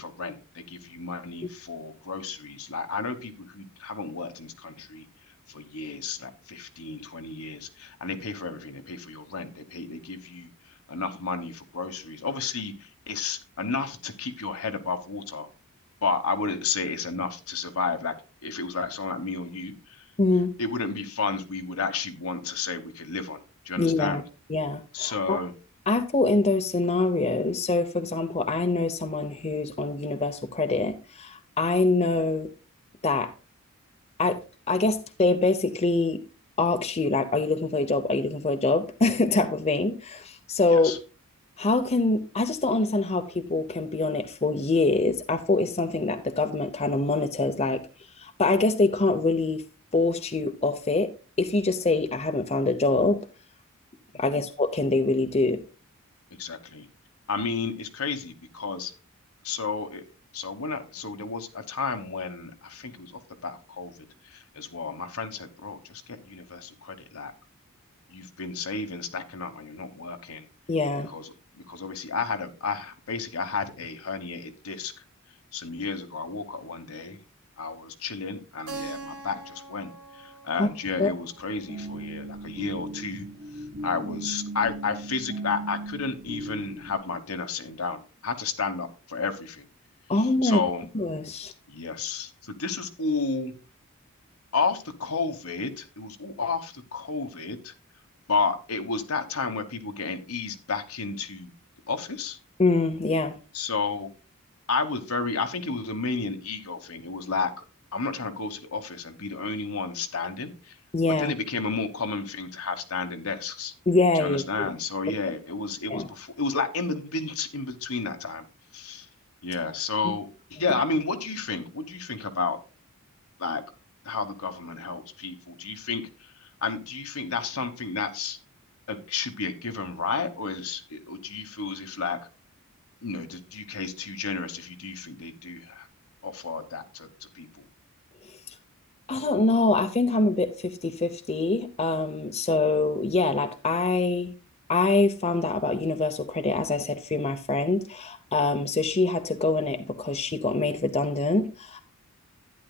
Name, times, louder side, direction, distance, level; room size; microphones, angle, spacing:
voice 1, 0.0-5.1 5.5-15.5 16.0-18.1 18.4-20.1 20.6-23.4 23.6-24.2 24.9-25.5 40.7-41.0 54.1-54.4 56.4-56.9 57.3-58.9 59.4-60.0 60.3-63.1 63.4-67.3 68.1-70.5 71.1-74.9 75.5-77.2 77.6-83.3 83.5-89.7 90.1-90.9 91.7-93.5 94.5-97.7 98.3-101.5 101.9-102.4 103.5-104.1 104.7-107.5 107.9-110.8 111.2-113.7 114.1-118.5 118.7-119.1 119.4-122.6 123.4-123.6 124.0-128.4 128.9-132.2 133.0-135.9 136.2-137.7, left 4 dB, 80° left, 1.2 m, -32 dB
voice 2, 20.2-20.5 23.8-24.2 24.5-25.4 25.9-32.5 33.0-33.3 34.2-34.4 34.7-36.2 36.6-40.9 41.6-47.8 48.2-49.6 49.9-51.1 51.4-53.3 54.2-55.6 70.7-71.1 80.6-80.7 81.0-81.1 90.1-90.6 90.9-91.5 102.6-103.4 110.9-111.3 113.9-114.7 115.9-116.1 139.1-144.3 144.7-151.8, left 3 dB, 30° left, 0.6 m, -24 dB
Keyboard (musical), 78.7-83.2, right 3 dB, 85° right, 2.7 m, -44 dB
sound 1, 81.3-86.9, right 1 dB, 40° right, 1.2 m, -37 dB
11.5 x 9.7 x 2.2 m
head